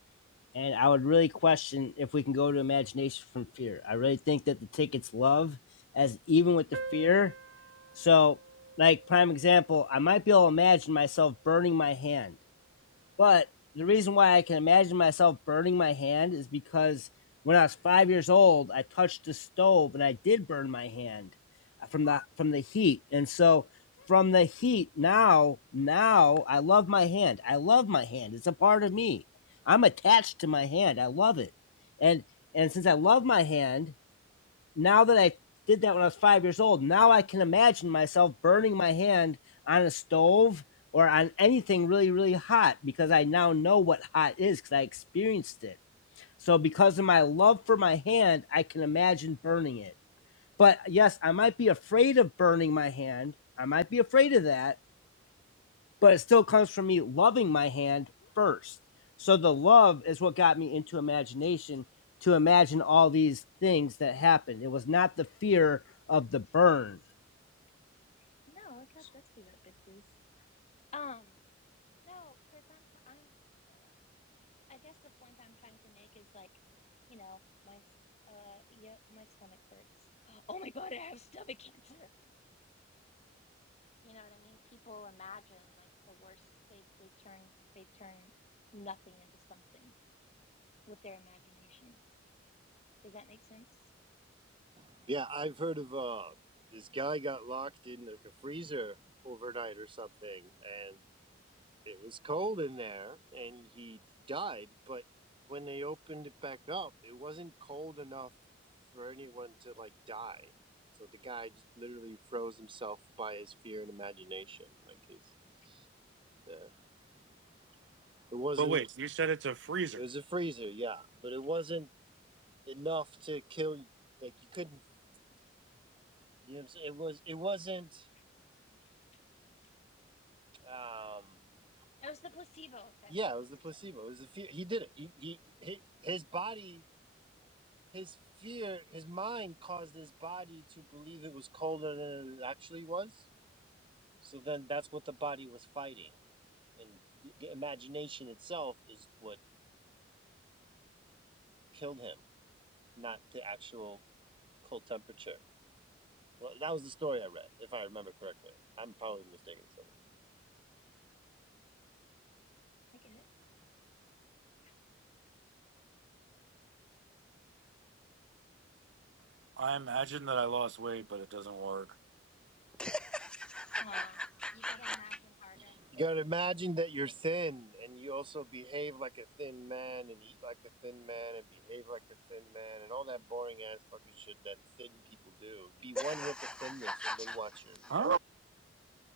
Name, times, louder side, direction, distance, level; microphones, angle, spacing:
voice 1, 0.5-5.6 5.9-6.7 6.9-7.3 8.0-8.4 8.8-12.3 13.2-13.5 13.8-17.1 17.4-21.3 21.9-23.6 24.1-29.2 29.7-31.5 32.0-32.2 32.5-33.9 34.8-35.4 35.7-39.4 39.7-40.6 40.9-44.9 45.1-45.7 46.5-49.9 50.6-53.3 53.6-54.8 56.0-58.1 58.4-58.7 59.2-61.8 62.2-65.8 66.1-67.0, left 6 dB, 85° left, 0.5 m, -24 dB
sound 1, 6.7-11.7, right 3 dB, 90° right, 1.6 m, -46 dB
voice 2, 68.2-70.1 70.4-70.5 70.9-71.4 72.0-73.3 73.7-73.9 74.7-76.5 77.1-77.8 78.3-79.8 80.3-82.1 84.0-88.3 88.7-89.9 90.9-92.0 93.0-93.7 132.0-133.1 133.8-133.9 162.9-163.2 173.8-174.2 174.5-175.8, left 4 dB, 35° left, 3.3 m, -51 dB
voice 3, 94.8-96.3 96.7-99.0 99.2-101.0 101.9-104.0 104.3-105.0 105.5-108.3 108.9-110.5 111.0-115.3 115.7-115.9 116.5-116.7 118.3-118.8 119.9-121.9 122.7-123.9 124.2-124.8 126.4-128.1 130.6-131.4 133.1-136.8 137.9-143.2 144.2-146.1 146.8-149.4 151.7-152.2 153.0-154.0 154.6-155.4 156.4-159.9 175.7-180.6 180.8-182.0 182.3-183.8 184.1-186.3 186.6-186.9 187.2-188.2, right 2 dB, 30° right, 3.6 m, -40 dB
voice 4, 118.6-120.0 169.6-171.9 187.9-188.2, right 5 dB, 65° right, 0.6 m, -33 dB
voice 5, 172.8-175.2 185.9-187.4 187.8-187.9, left 1 dB, 5° left, 0.9 m, -40 dB
head